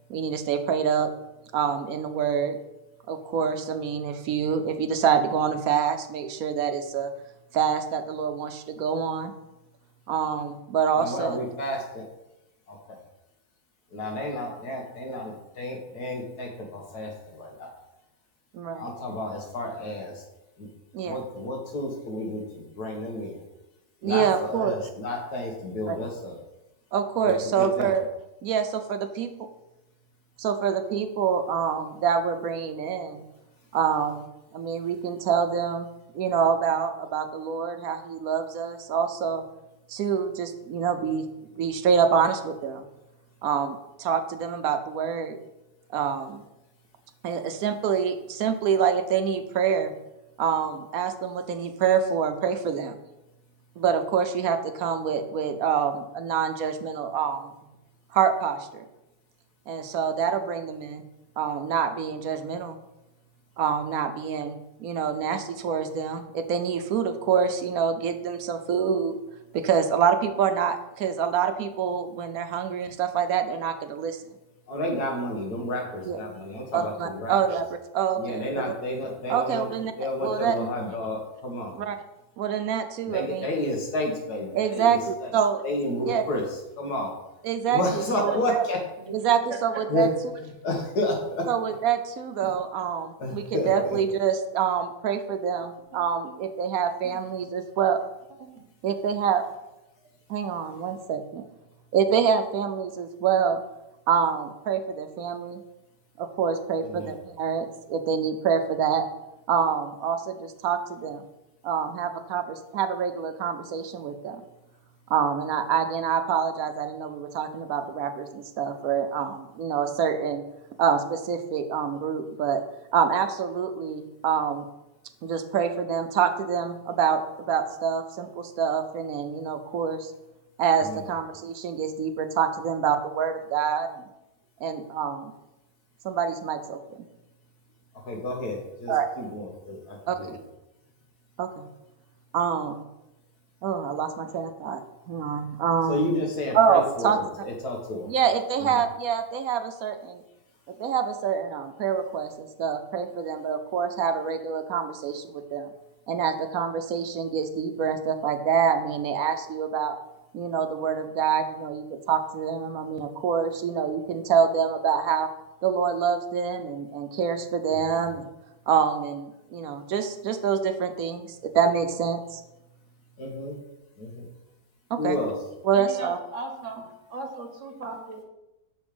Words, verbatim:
We need to stay prayed up um, in the Word. Of course, I mean, if you if you decide to go on a fast, make sure that it's a fast that the Lord wants you to go on. Um, but also, we fasting. Okay. Now they not they they not they, they ain't thinking about fasting right now. Right. I'm talking about as far as yeah. what what tools can we do to bring them in? Not yeah, of course. Us, not things to build right. us up. Of course. So for yeah, so for the people. So for the people um, that we're bringing in, um, I mean, we can tell them, you know, about about the Lord, how He loves us. Also, to just, you know, be be straight up honest with them. Um, talk to them about the Word. Um, and simply, simply like if they need prayer, um, ask them what they need prayer for and pray for them. But of course, you have to come with with um, a non-judgmental um, heart posture. And so that'll bring them in, um, not being judgmental, um, not being, you know, nasty towards them. If they need food, of course, you know, get them some food, because a lot of people are not, because a lot of people, when they're hungry and stuff like that, they're not going to listen. Oh, they got money. Them rappers yeah. got money. I'm talking oh, about the rappers. Oh, rappers. Oh, okay. Yeah, they not, they not, they okay, well, then that, well, that, hot dog. Come on. Right. Well, then that too. They, I mean, they need steaks, baby. Exactly. They need, so, they need yeah. Chris. Come on. Exactly. So what? Exactly. So with that too. So with that too, though, um, we can definitely just um, pray for them. Um, if they have families as well. If they have, hang on one second. If they have families as well, um, pray for their family. Of course, pray for mm-hmm. their parents if they need prayer for that. Um, also, just talk to them. Um, have a convers- have a regular conversation with them. Um, and I, again, I apologize. I didn't know we were talking about the rappers and stuff, or um, you know, a certain uh, specific um, group. But um, absolutely, um, just pray for them. Talk to them about about stuff, simple stuff, and then, you know, of course, as the conversation gets deeper, talk to them about the Word of God. And, and um, somebody's mic's open. Okay, go ahead. Just right. keep going. Okay. Okay. Um. Oh, I lost my train of thought. Hang on. Um, so you just saying oh, pray talk to them. Talk to them. Yeah, if they have, yeah, if they have a certain, if they have a certain um, prayer request and stuff, pray for them. But of course, have a regular conversation with them. And as the conversation gets deeper and stuff like that, I mean, they ask you about, you know, the Word of God. You know, you could talk to them. I mean, of course, you know, you can tell them about how the Lord loves them and, and cares for them, um, and you know, just just those different things. If that makes sense. Mm-hmm. Mm-hmm. Okay. What else? Also, also, too, Prophet,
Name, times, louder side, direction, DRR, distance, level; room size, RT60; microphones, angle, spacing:
voice 1, 0.1-1.1 1.5-2.6 3.1-7.1 7.5-9.3 10.1-11.4 18.5-18.9 20.9-21.2 24.0-24.8 25.9-26.0 26.9-28.1 28.4-29.3 30.4-33.2 33.7-34.3 34.5-35.9 36.1-39.4 39.9-41.3 41.6-42.8 43.4-45.4 45.9-46.4 47.2-49.9 50.4-53.0 53.8-57.5 58.1-58.8 59.7-61.0 61.4-62.8 63.6-69.2 69.5-74.2 76.1-76.2 76.7-77.7 77.9-78.6 79.3-80.7 81.7-82.0 82.4-83.4 84.5-85.6 86.1-86.2 87.4-88.6 89.1-90.1 91.5-98.0 98.8-99.4 100.3-101.4 101.9-103.6 104.1-105.6 106.2-109.1 109.5-111.2 111.6-114.4 115.1-120.4 120.8-122.6 122.9-124.6 125.2-130.1 130.6-134.1 134.6-135.3 136.0-136.8 138.9-139.1 140.1-140.4 141.4-141.7 142.3-142.8 143.6-146.1 146.5-147.2 148.1-150.2 150.8-155.7 156.1-160.0 160.3-165.3 165.6-168.3 168.7-172.4 174.9-175.2 175.6-176.2, right 7 dB, 70° right, 9 dB, 1.0 m, -26 dB
voice 2, 11.0-12.0 12.7-13.0 13.9-17.7 18.7-20.2 20.6-20.7 21.0-23.4 24.0-26.4 27.2-27.9 74.7-77.6 78.2-79.7 80.0-81.7 83.1-85.3 85.6-86.4 86.8-87.1 87.7-88.8 89.9-90.1 90.6-91.5 92.4-92.5 93.2-94.0 106.8-107.1 130.8-131.0 138.1-140.4 145.9-148.1 148.7-148.8 167.9-168.0 173.2-173.6 174.0-174.3 175.0-175.3, left 1 dB, 85° left, 1 dB, 2.0 m, -31 dB
voice 3, 88.2-88.5 89.1-89.4 89.7-89.8 95.9-96.0 96.3-96.4 97.0-97.2 98.4-98.5 175.7-178.2, right 3 dB, 55° right, 5 dB, 1.3 m, -37 dB
6.3 x 5.1 x 5.0 m, 0.94 s
omnidirectional pair, 1.6 m